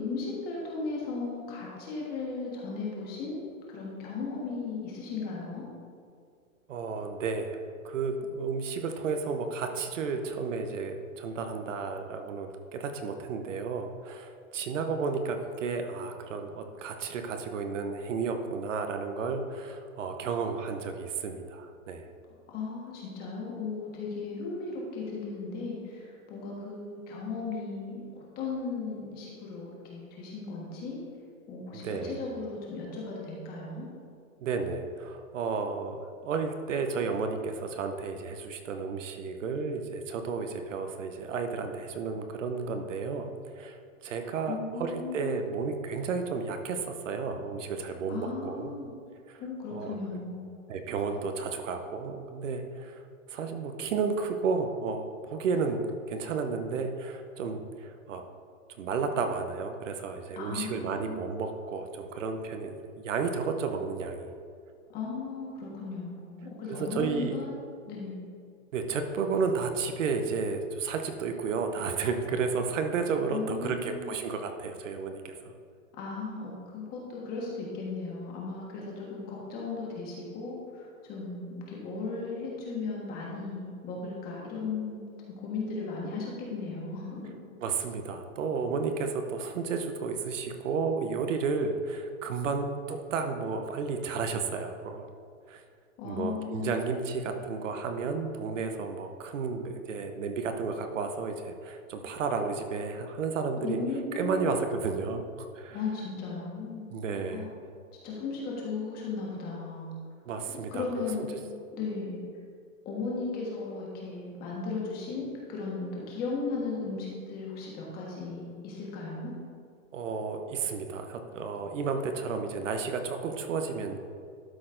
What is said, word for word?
음식을 통해서 가치를 전해 보신 그런 경험이 있으신가요? 어 네. 그 음식을 통해서 뭐 가치를 처음에 이제 전달한다라고는 깨닫지 못했는데요. 지나고 보니까 그게 '아 그런 어 가치를 가지고 있는 행위였구나.'라는 걸 어 경험한 적이 있습니다. 네. 아 진짜요? 오 되게 흥미롭게 들리는데 뭔가 그 경험이 어떤 식으로 이렇게 되신 건지 어 혹시 네. 구체적으로 좀 여쭤봐도 될까요? 네네. 어 어릴 때 저희 어머니께서 저한테 이제 해 주시던 음식을 이제 저도 이제 배워서 이제 아이들한테 해 주는 그런 건데요. 제가 어릴 때 음. 몸이 굉장히 좀 약했었어요. 음식을 잘 못 먹고. 아. 오 어 그 그렇군요. 네 병원도 자주 가고. 근데 사실 뭐 키는 크고 어 보기에는 괜찮았는데 좀 어 좀 말랐다고 하나요? 그래서 이제 음식을 많이 못 아. 먹고 좀 그런 편이었 양이 적었죠, 먹는 양이. 아 그렇군요. 어 그래서 그래서 어머니가 저희 네. 네 저 빼고는 다 집에 이제 좀 살 집도 있고요 다들. 그래서 상대적으로 더 그렇게 음. 보신 것 같아요 저희 어머니께서. 아 어 그것도 그럴 수도 있겠네요. 아마 그래서 쪼금 걱정도 되시고 좀 이렇게 '뭘 해 주면 많이 먹을까?' 이런 좀 고민들을 많이 하셨겠네요. 맞습니다. 또 어머니께서 또 손재주도 있으시고 요리를 금방 뚝딱 뭐 빨리 잘하셨어요. 어. 뭐 어. 김장김치 같은 거 하면 동네에서 뭐 큰 이제 냄비 같은 거 갖고 와서 이제 "좀 팔아라 우리 집에." 하는 사람들이 꽤 많이 오. 왔었거든요. 아 진짜요? 아 네. 진짜 솜씨가 좋으셨나 보다. 어 맞습니다. 그 그러면 손재스 네. 어머니께서 이렇게 만들어 주신 그런 또 기억나는 음식들 혹시 몇 가지 있을까요? 어 있습니다. 어 어 이맘때처럼 이제 날씨가 쪼끔 추워지면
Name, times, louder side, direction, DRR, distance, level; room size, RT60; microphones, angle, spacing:
voice 1, 0.0-3.4 3.7-5.7 22.5-31.0 31.5-33.9 44.5-45.4 48.1-48.9 49.4-50.5 60.3-61.1 64.9-67.5 67.9-68.2 73.3-74.1 75.9-87.3 96.0-96.7 103.6-104.5 105.7-106.9 107.3-107.5 108.0-109.9 110.7-111.3 111.7-112.2 112.8-119.3, left 4 dB, 20° left, -3 dB, 1.5 m, -36 dB
voice 2, 6.7-22.1 31.7-32.3 34.4-48.7 49.3-49.4 49.7-50.2 50.7-53.0 53.3-58.2 58.8-64.3 66.7-67.4 68.7-75.5 87.6-95.1 95.5-95.6 96.0-103.8 104.1-105.8 106.9-107.5 110.2-111.4 119.9-124.0, right 5 dB, 60° right, 6 dB, 0.8 m, -32 dB
12.5 x 4.2 x 3.8 m, 2.2 s
hypercardioid pair, 160°, 42 cm